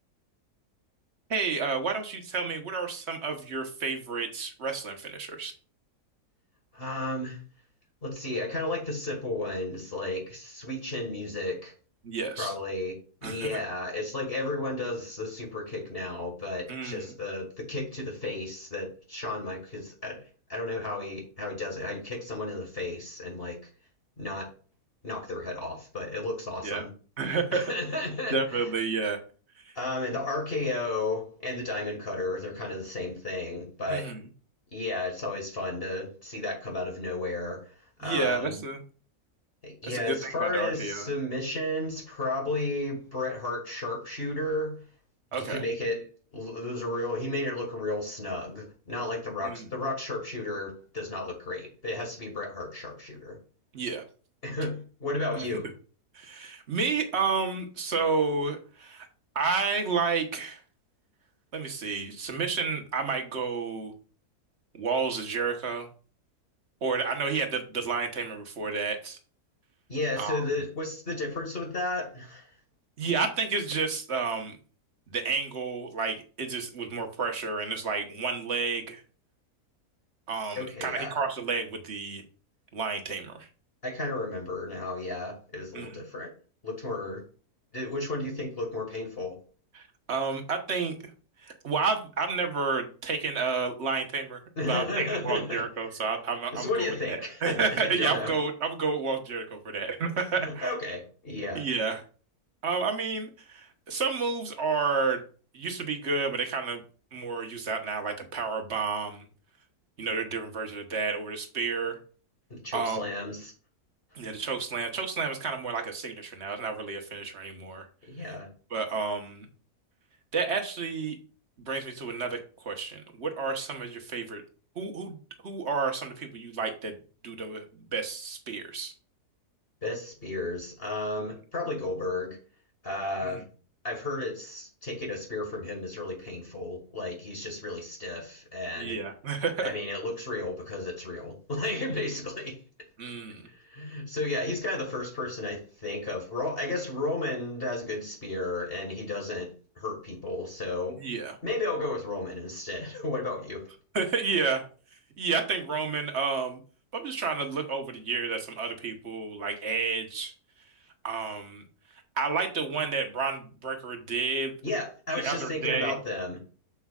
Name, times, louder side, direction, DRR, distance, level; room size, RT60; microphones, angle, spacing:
voice 1, 1.3-5.5 12.0-12.5 13.2-13.5 16.7-17.1 26.6-26.8 27.2-27.7 28.3-29.2 29.7-29.8 33.9-34.3 38.0-38.8 39.8-41.1 45.3-45.6 49.4-49.7 53.7-54.0 56.1-59.1 59.3-60.6 61.5-63.9 64.7-65.9 66.8-69.2 70.2-70.4 73.0-74.6 75.1-79.0 80.3-82.2 82.7-83.5 85.7-86.0 89.7-89.8 90.1-91.0 91.4-94.4 94.7-100.7 101.5-102.0 102.6-105.2 105.5-106.8 107.1-109.2 110.0-112.0 112.7-113.1 114.1-117.9 118.2-118.4 118.7-119.5 120.3-121.2 121.6-124.4 124.8-127.0 127.2-128.9 133.2-133.4 138.8-139.7 143.0-143.5 151.0-151.4 153.9-154.6 155.2-156.6 156.9-160.3 161.0-161.6 162.2-164.5 165.2-166.0, right 4 dB, 45° right, 5 dB, 1.4 m, -31 dB
voice 2, 6.7-7.4 8.0-11.7 12.4-13.0 13.2-20.2 20.5-23.6 24.2-24.5 25.0-26.9 27.3-28.6 29.8-34.1 34.7-37.7 38.0-38.6 39.6-44.8 45.3-46.0 46.3-53.4 54.4-55.7 69.9-72.5 80.6-81.2 83.8-86.3 86.6-87.2 87.7-89.4 94.6-95.6 96.5-98.3 100.4-101.6 112.5-113.5 118.1-118.5 129.8-132.4 132.8-133.4 133.8-139.0 139.6-142.6 143.5-149.5 149.8-151.0 151.4-153.6 164.6-166.4, left 2 dB, 40° left, 0 dB, 1.9 m, -33 dB
7.9 x 7.1 x 2.4 m, 0.38 s
omnidirectional pair, 1.6 m